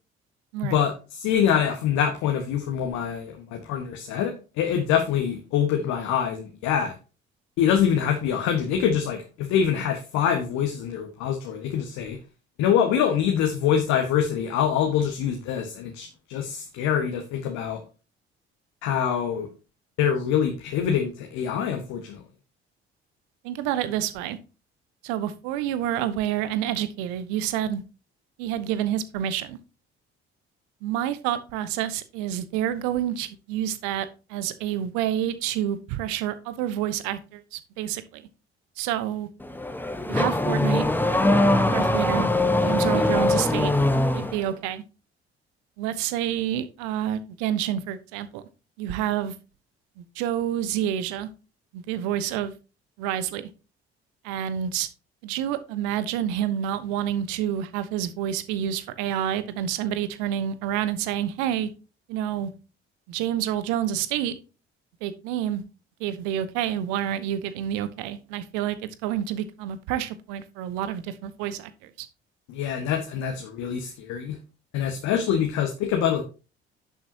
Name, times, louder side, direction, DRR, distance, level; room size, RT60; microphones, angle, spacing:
voice 1, 0.6-6.9 7.6-12.2 12.6-17.8 18.8-19.5 20.0-22.2 72.5-74.4 74.7-76.2, left 8 dB, 60° left, 4 dB, 1.5 m, -25 dB
voice 2, 23.4-24.4 25.0-27.8 28.4-29.6 30.8-38.2 38.8-39.3 40.1-40.8 41.7-42.3 42.6-43.7 44.1-44.8 45.8-48.4 48.8-49.3 50.0-51.3 51.7-52.5 53.0-53.5 54.2-54.9 55.2-61.7 62.1-62.5 63.1-64.4 65.0-65.6 66.0-72.1, right 10 dB, 65° right, 14 dB, 1.1 m, -28 dB
Car / Accelerating revving vroom, 39.4-44.4, left 1 dB, 5° left, 1.2 m, -22 dB
10.5 x 7.3 x 2.8 m, 0.32 s
figure-of-eight pair, 50°, 32 cm